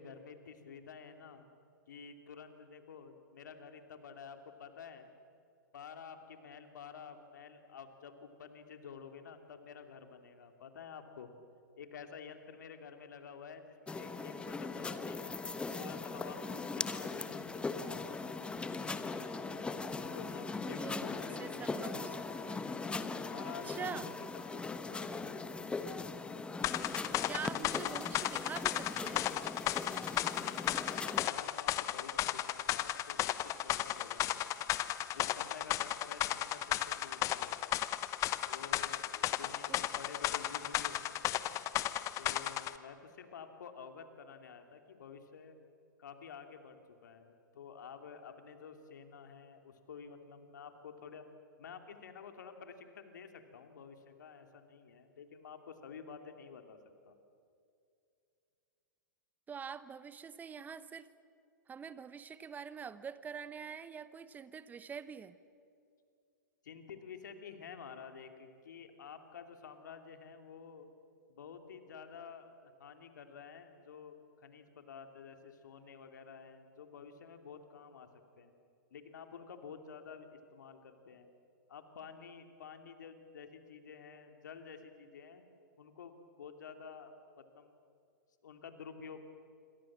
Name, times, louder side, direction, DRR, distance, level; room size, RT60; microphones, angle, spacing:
voice 1, 0.0-1.5 1.9-5.1 5.7-11.3 11.8-15.4 15.8-18.3 20.0-21.6 23.2-25.3 30.2-34.5 35.1-37.7 38.4-41.0 41.3-41.6 42.2-45.6 46.0-51.3 51.6-56.8 57.0-57.1 66.6-70.9 71.3-78.5 78.9-81.3 81.7-85.4 85.8-86.1 86.4-87.7 88.4-89.2, left 6 dB, 65° left, 6 dB, 3.0 m, -50 dB
sound 1, 13.9-31.3, left 4 dB, 10° left, 1.2 m, -40 dB
sound 2, 17.8-22.8, right 3 dB, 50° right, 4.4 m, -60 dB
voice 2, 20.7-21.0 21.4-22.6 23.5-24.1 27.3-29.3 39.7-39.8 59.5-61.1 61.7-65.4, right 6 dB, 15° right, 15 dB, 1.1 m, -45 dB
sound 3, 26.6-42.8, left 13 dB, 30° left, 1.0 m, -35 dB
27.5 x 25.5 x 7.5 m, 2.5 s
figure-of-eight pair, 110°, 11 cm